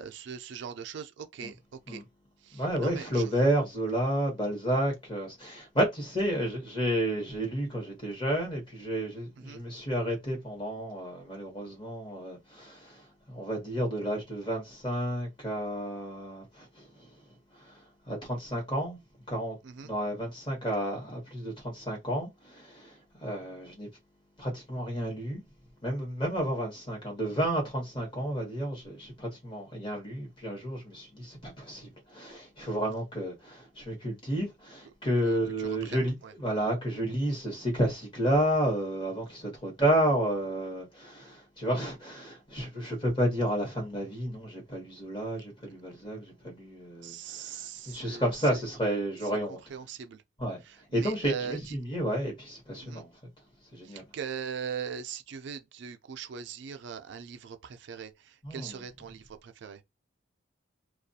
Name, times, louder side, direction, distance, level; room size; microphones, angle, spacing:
voice 1, 0.0-2.0 2.4-3.3 9.4-9.6 19.6-19.9 35.2-36.3 47.0-48.6 49.5-50.2 50.6-51.7 52.8-53.0 53.8-59.8, right 7 dB, 65° right, 0.3 m, -41 dB
voice 2, 2.5-17.1 17.6-17.8 18.1-19.0 19.3-19.6 19.8-23.9 24.4-25.4 25.8-49.6 50.4-50.6 50.9-53.1 53.7-54.0 58.4-58.8, right 1 dB, 25° left, 1.0 m, -31 dB
2.3 x 2.3 x 2.7 m
head